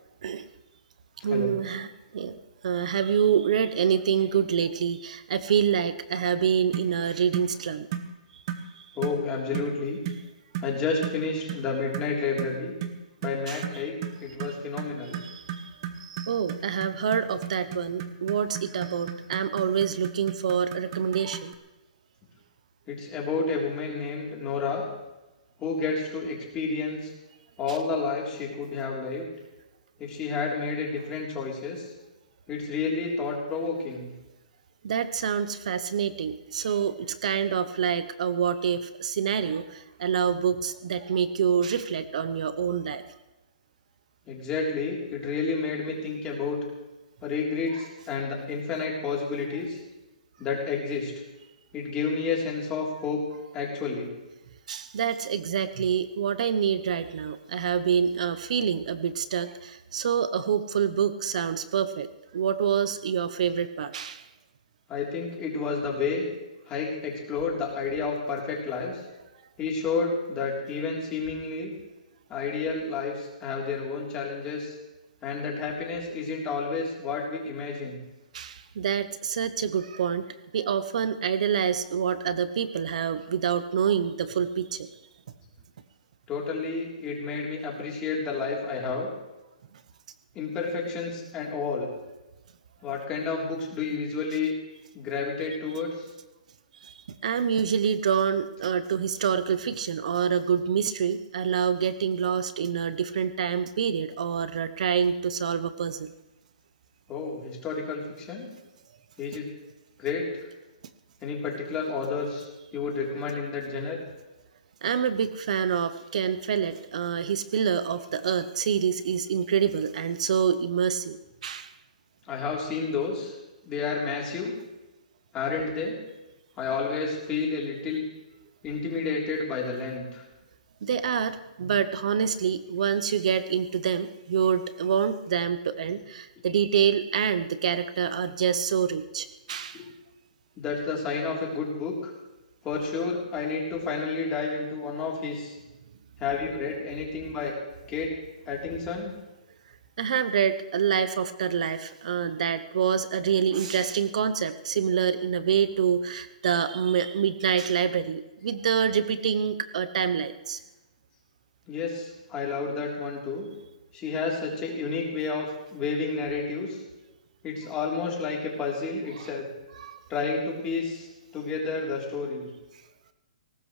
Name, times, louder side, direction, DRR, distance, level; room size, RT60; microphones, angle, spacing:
voice 1, 1.2-2.4 2.6-7.9 8.8-8.9 13.5-13.6 15.1-15.7 16.0-21.5 34.8-43.0 54.7-62.1 62.3-64.2 78.3-84.9 96.8-96.9 97.2-106.1 114.8-121.7 130.8-139.8 150.0-160.6 169.2-169.3 169.8-170.0, right 7 dB, 60° right, 12 dB, 0.8 m, -26 dB
sound 1, 6.7-6.9 7.3-7.5 7.9-8.1 8.5-8.7 9.0-9.2 9.5-9.7 10.0-10.2 10.5-10.7 11.0-11.2 11.5-11.7 11.9-21.5, right 8 dB, 40° right, 1.4 m, -35 dB
voice 2, 9.0-10.0 10.6-12.7 13.2-15.2 22.9-24.9 25.6-27.1 27.6-29.3 30.0-31.9 32.5-34.1 44.3-46.6 47.2-49.8 50.4-51.1 51.7-53.2 53.5-54.1 64.9-66.3 66.7-69.0 69.6-71.7 72.3-74.7 75.2-78.0 86.3-89.1 90.4-91.9 92.8-94.5 94.9-95.9 107.1-108.5 109.2-109.5 110.0-110.5 111.2-112.5 112.7-114.0 122.3-123.3 123.6-124.5 125.3-126.0 126.6-128.0 128.6-130.2 139.7-139.9 140.6-142.1 142.6-145.5 146.2-147.5 147.9-148.2 148.5-149.2 161.7-163.5 163.9-166.8 167.4-169.4 170.1-171.1 171.3-172.5, left 4 dB, 20° left, -2 dB, 3.6 m, -30 dB
21.0 x 18.5 x 3.3 m, 1.0 s
hypercardioid pair, 160°, 4 cm